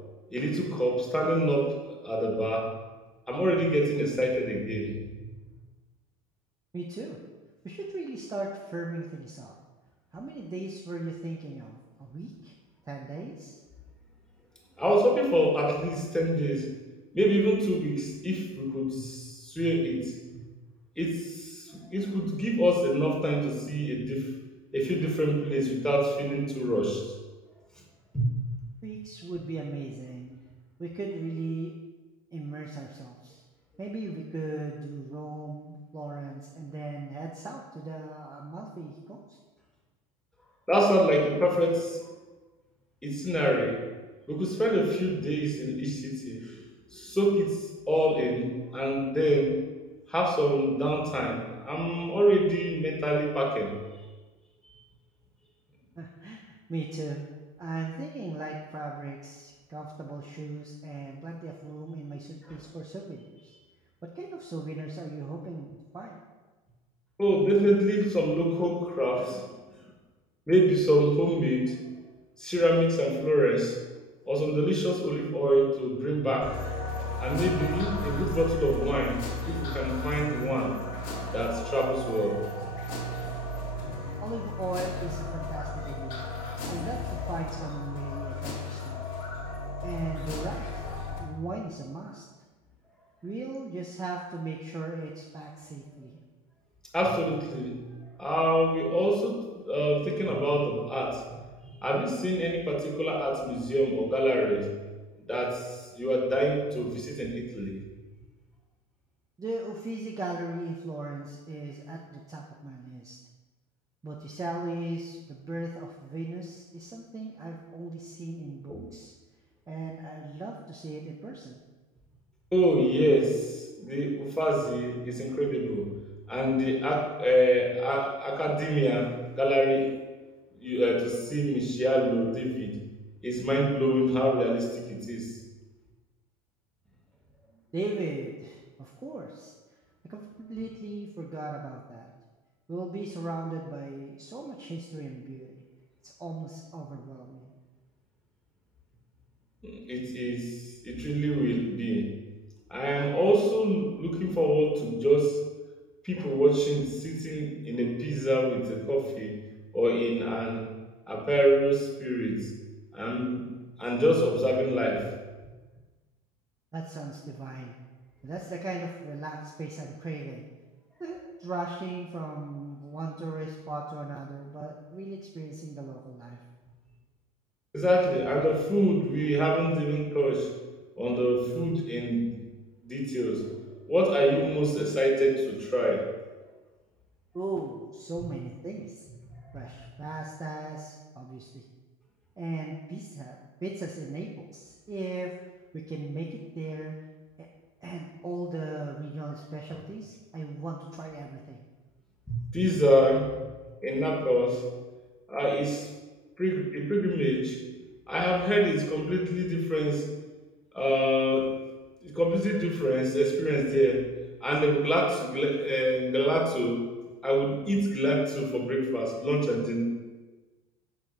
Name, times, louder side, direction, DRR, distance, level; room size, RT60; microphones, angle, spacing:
voice 1, 0.3-2.7 3.3-5.0 14.8-16.7 17.1-20.2 21.0-24.3 24.7-27.0 28.1-28.5 40.7-42.0 43.0-43.8 44.3-46.6 46.9-49.6 50.1-53.8 62.5-62.6 67.2-69.5 70.5-71.8 72.4-73.8 74.3-76.6 77.2-80.7 81.2-82.4 96.9-97.8 98.2-101.2 101.8-104.7 105.3-107.8 118.7-118.8 122.5-125.9 126.3-129.9 130.6-132.8 133.2-135.4 149.6-152.1 152.7-155.4 156.0-159.4 159.7-160.6 161.1-162.5 162.9-163.5 163.8-165.1 177.7-180.5 181.0-182.4 182.8-183.5 183.9-186.1 202.3-203.3 203.8-204.6 205.3-205.9 206.4-207.6 208.1-210.1 210.7-211.5 212.0-214.1 214.4-216.9 217.2-219.8, equal, 5° left, -2 dB, 1.9 m, -26 dB
voice 2, 6.7-7.2 7.6-9.5 10.1-12.5 12.8-13.6 28.8-30.3 30.8-31.7 32.3-33.4 33.8-39.4 56.0-57.2 57.6-63.5 64.0-66.2 84.2-86.3 86.7-89.0 89.8-90.9 91.2-92.2 93.2-96.2 109.4-113.2 114.0-119.1 119.7-121.6 137.7-139.5 140.0-142.1 142.7-145.6 146.0-147.6 166.7-167.7 168.2-170.5 171.0-176.4 187.3-189.0 189.5-191.6 192.4-195.3 195.7-197.0 197.8-201.6, right 2 dB, 15° right, -1 dB, 0.8 m, -38 dB
sound 1, 76.4-91.2, left 2 dB, 65° left, 2.3 m, -34 dB
8.6 x 6.2 x 2.9 m, 1.3 s
hypercardioid pair, 75°, 20 cm